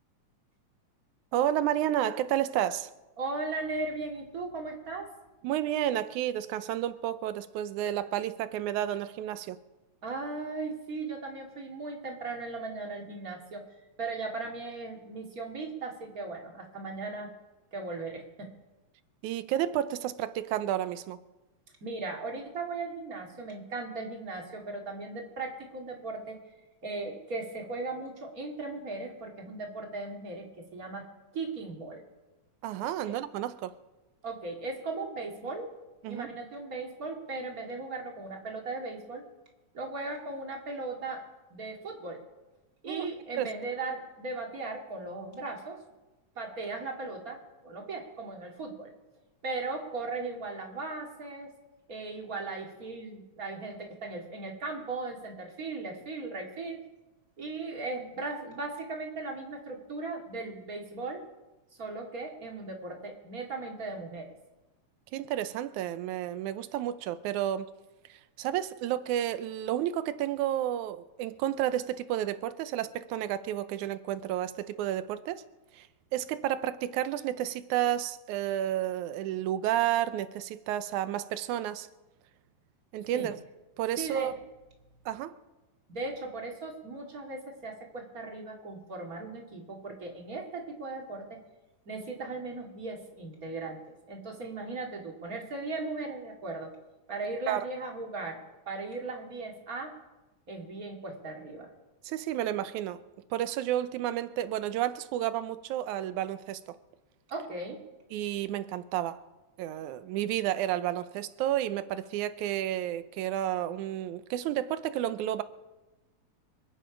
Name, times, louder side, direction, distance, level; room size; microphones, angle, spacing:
voice 1, 1.3-2.9 5.4-9.6 19.2-21.2 32.6-33.8 36.0-36.3 42.9-43.1 43.4-43.5 65.1-67.7 68.1-75.4 75.7-75.9 76.1-81.9 82.9-83.3 83.8-84.3 85.1-85.4 97.5-97.7 102.0-103.0 103.3-106.6 108.1-109.2 109.6-115.4, right 12 dB, 90° right, 2.2 m, -31 dB
voice 2, 3.2-5.1 10.0-17.3 17.7-18.5 21.8-26.4 26.8-30.5 30.7-31.1 31.3-32.0 33.0-33.2 34.2-35.7 36.1-39.2 39.7-42.2 42.8-45.8 46.4-48.9 49.4-51.5 51.9-56.8 57.4-61.2 61.8-64.3 83.1-83.3 84.0-84.3 85.9-91.4 91.9-93.8 94.1-96.7 97.1-100.0 100.5-101.7 107.3-107.8, right 3 dB, 30° right, 2.5 m, -37 dB
26.5 x 9.2 x 5.1 m
omnidirectional pair, 3.3 m